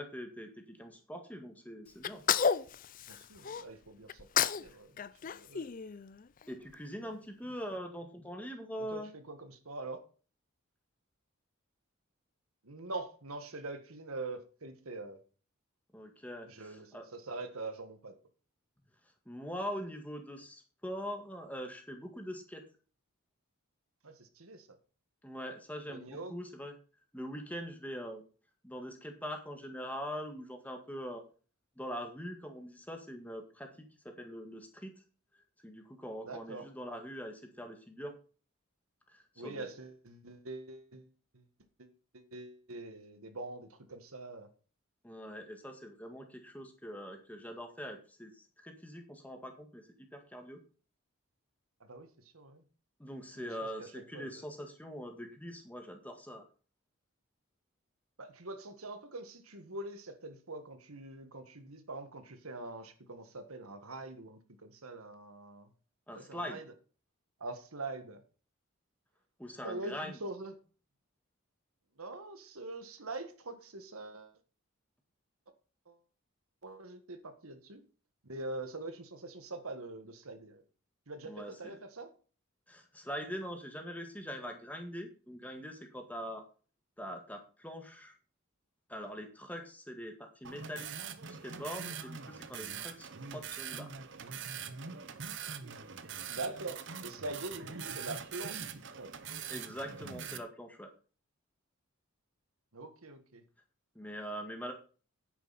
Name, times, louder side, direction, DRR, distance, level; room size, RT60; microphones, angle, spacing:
voice 1, 0.0-2.2 6.5-9.1 15.9-17.0 19.2-22.6 25.2-26.7 27.1-28.2 28.6-31.2 31.8-33.7 34.0-34.9 35.6-38.1 39.1-39.7 45.0-48.3 48.6-50.6 53.0-56.5 66.1-66.6 69.4-70.2 81.2-81.7 82.7-86.4 87.0-88.1 88.9-93.9 99.5-100.9 103.9-104.7, equal, 5° left, 4 dB, 1.7 m, -43 dB
Sneeze, 2.0-3.6 4.1-4.7 5.0-6.4, left 7 dB, 40° left, 0.4 m, -31 dB
voice 2, 3.1-4.3 4.6-5.7 8.8-10.0 12.6-15.2 16.5-18.1 24.0-24.8 25.9-26.3 36.2-36.7 39.4-41.1 41.3-41.4 41.8-41.9 42.1-44.5 51.9-52.6 53.3-54.4 58.2-65.7 66.1-66.6 67.4-68.2 69.6-70.5 72.0-74.3 75.9-76.0 76.6-77.8 78.2-80.6 81.1-82.1 96.3-99.1 102.7-103.4, right 2 dB, 80° right, 8 dB, 1.7 m, -44 dB
sound 1, 90.4-100.4, right 6 dB, 55° right, 0.9 m, -43 dB
9.9 x 9.4 x 4.2 m, 0.38 s
head